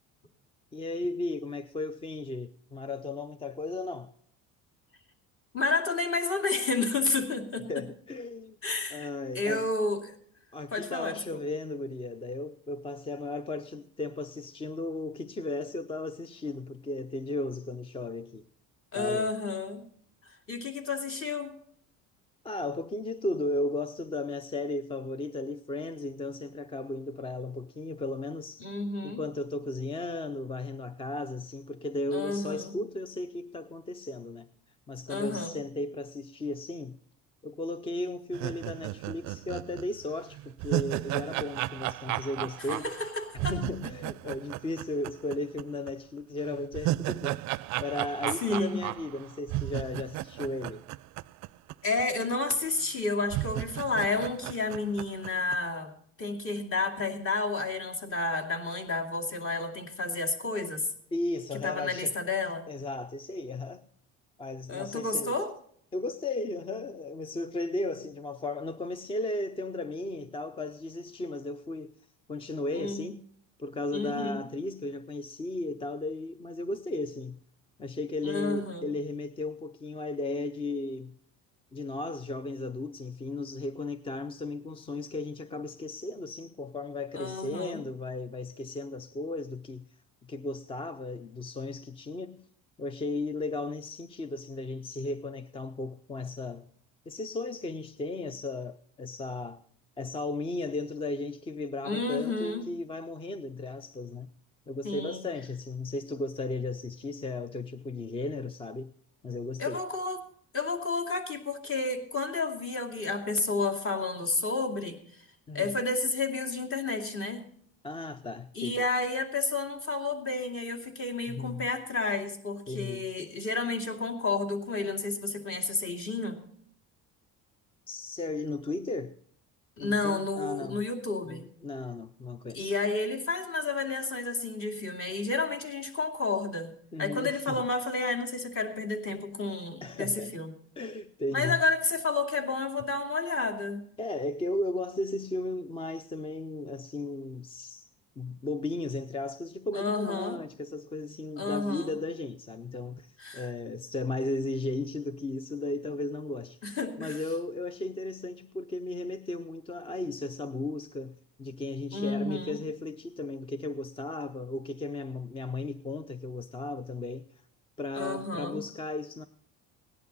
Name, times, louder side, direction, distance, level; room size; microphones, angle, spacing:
voice 1, 0.7-4.1 7.7-8.6 8.9-9.7 10.5-18.4 18.9-19.3 22.4-28.7 29.0-34.5 34.9-37.0 37.4-42.9 43.3-47.4 47.8-50.8 61.1-62.2 62.7-63.9 64.4-65.4 65.9-71.9 72.3-73.2 73.6-77.4 77.8-81.1 81.7-89.9 90.2-92.5 92.8-96.7 97.1-99.6 100.0-104.3 104.7-108.9 109.2-109.8 115.5-115.7 117.8-118.9 121.3-121.7 122.7-123.1 127.9-129.2 129.8-130.8 131.2-132.8 136.9-137.6 139.8-140.3 140.8-141.6 144.0-147.9 148.2-167.3 167.8-169.3, left 2 dB, 15° left, 0.5 m, -35 dB
voice 2, 5.5-7.7 8.6-9.1 9.3-10.1 10.7-11.4 18.9-19.8 20.5-21.5 28.6-29.2 32.1-32.8 35.1-35.5 42.7-43.5 48.4-48.8 51.8-55.9 56.2-60.9 61.6-62.7 64.7-65.5 72.7-73.1 73.9-74.4 78.2-78.9 87.2-87.8 101.8-102.6 104.8-105.2 109.6-110.2 110.5-115.0 115.5-117.4 118.6-126.4 129.8-131.4 132.5-136.7 137.0-140.5 141.3-143.8 149.7-150.4 151.4-152.0 153.2-153.5 156.6-157.2 161.9-162.6 167.9-168.6, left 3 dB, 40° left, 2.5 m, -31 dB
sound 1, 38.3-45.6 45.9-46.0 46.5-51.7 52.0-52.1 52.8-52.9 53.3-55.6, right 17 dB, 60° right, 0.4 m, -34 dB
17.5 x 11.0 x 4.0 m
cardioid pair, 135°, 33 cm